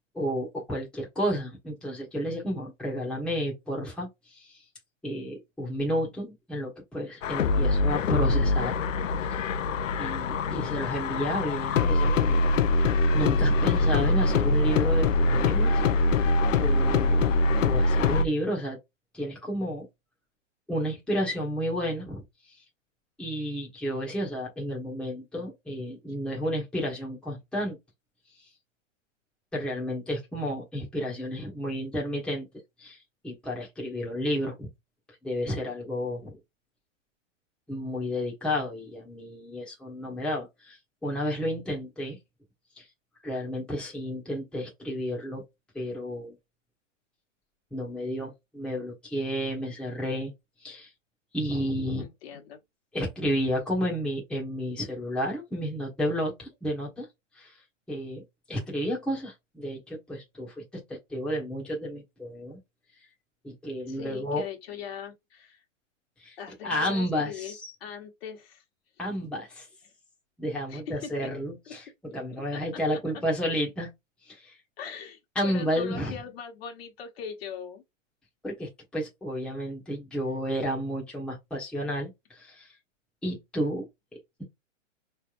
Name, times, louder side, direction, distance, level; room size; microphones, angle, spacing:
voice 1, 0.1-4.6 5.0-8.8 9.3-9.4 10.0-12.4 12.8-15.8 16.6-17.2 17.6-18.8 19.1-19.9 20.7-22.6 23.2-27.8 28.4-28.5 29.5-32.5 32.8-33.0 33.2-34.7 35.2-36.4 37.7-42.2 42.8-42.9 43.2-45.4 45.7-46.3 47.7-50.3 50.6-50.9 51.3-52.1 52.9-57.1 57.3-57.6 57.9-62.6 63.4-64.4 66.2-66.4 66.6-67.7 69.0-69.7 70.4-71.8 72.1-73.9 74.2-74.6 75.3-76.2 78.4-82.7 83.2-83.9, equal, ahead, 1.1 m, -31 dB
sound 1, 7.2-18.2, left 3 dB, 80° left, 0.7 m, -24 dB
voice 2, 52.0-52.6 63.9-65.6 66.4-67.5 67.8-68.6 70.7-71.1 71.7-71.8 72.1-72.4 74.8-77.8, left 7 dB, 50° left, 1.4 m, -40 dB
4.2 x 3.4 x 2.4 m
hypercardioid pair, 145°, 38 cm